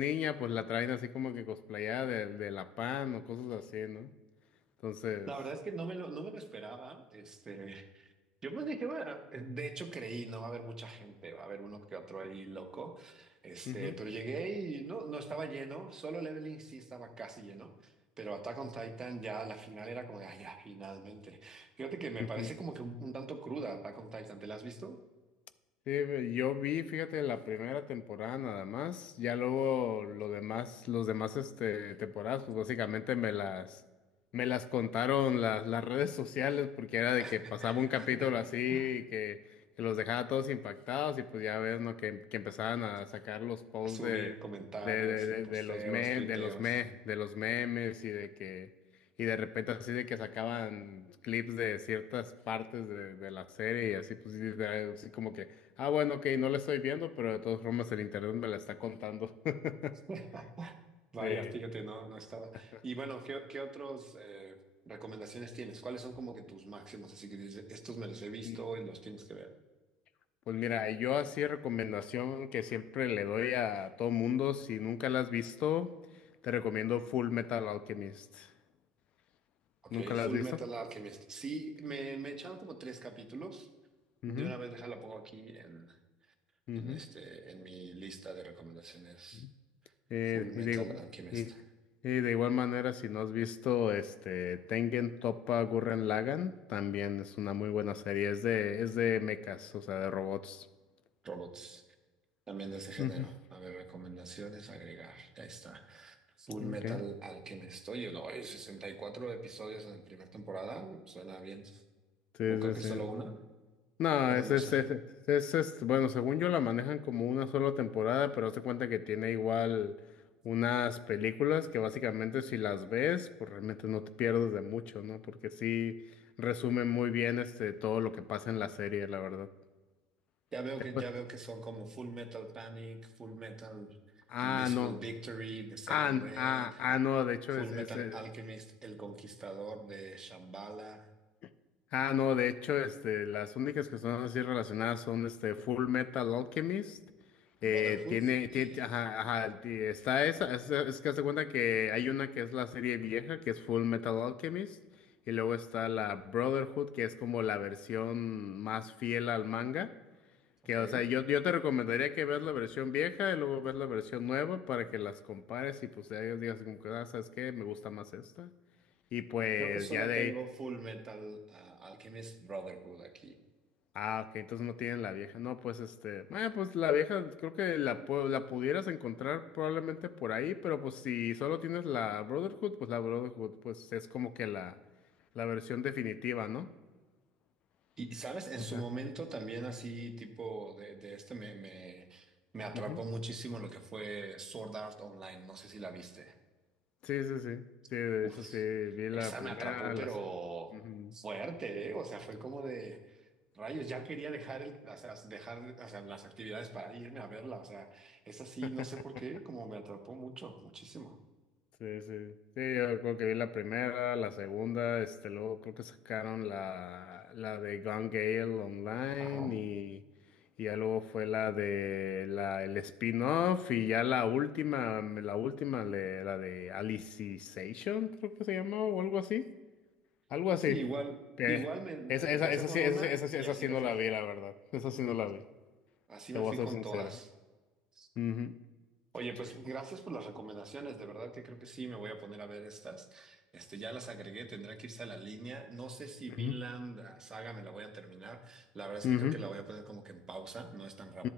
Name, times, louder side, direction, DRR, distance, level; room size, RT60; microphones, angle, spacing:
voice 1, 0.0-4.1 4.8-5.3 13.7-14.0 22.4-22.5 25.9-33.8 34.3-39.4 39.8-44.3 44.9-48.7 49.2-55.5 55.8-60.0 61.2-61.5 68.5-68.6 70.5-75.9 76.4-78.5 79.9-80.4 84.2-84.5 86.7-87.0 89.3-89.5 90.1-90.8 91.3-91.5 92.0-100.7 103.0-103.3 106.6-107.0 112.4-113.0 114.0-115.0 115.3-119.9 120.4-125.9 126.4-129.5 134.3-135.0 135.9-138.2 141.9-147.0 147.6-154.8 155.3-159.9 160.7-168.5 169.1-170.3 173.9-184.7 185.4-186.7 188.7-188.8 192.9-193.0 197.0-197.6 197.9-200.1 200.8-201.1 208.8-208.9 211.8-220.0 220.6-229.5 230.3-230.8 231.4-231.6 232.1-235.4 236.3-237.1 238.2-238.5 246.4-246.6 249.0-249.4 251.2-251.3, left 9 dB, 55° left, 12 dB, 0.4 m, -34 dB
voice 2, 5.3-8.1 8.4-17.9 18.2-25.0 37.2-38.3 38.7-38.9 43.8-46.8 60.1-60.7 61.1-64.6 64.9-69.5 79.8-83.7 84.3-86.0 86.8-89.4 90.3-91.6 101.2-101.8 102.5-111.8 112.5-113.3 114.3-114.8 130.5-136.8 137.6-141.1 147.6-148.2 148.5-148.8 160.7-161.0 169.6-173.4 188.0-196.3 198.2-198.6 199.1-200.7 201.1-203.2 203.5-211.2 219.2-219.5 230.7-231.2 231.5-234.0 236.1-237.3 238.0-238.1 239.1-251.3, right 3 dB, 25° right, 5 dB, 1.0 m, -43 dB
11.5 x 7.4 x 2.2 m, 1.2 s
supercardioid pair, 100°, 2 cm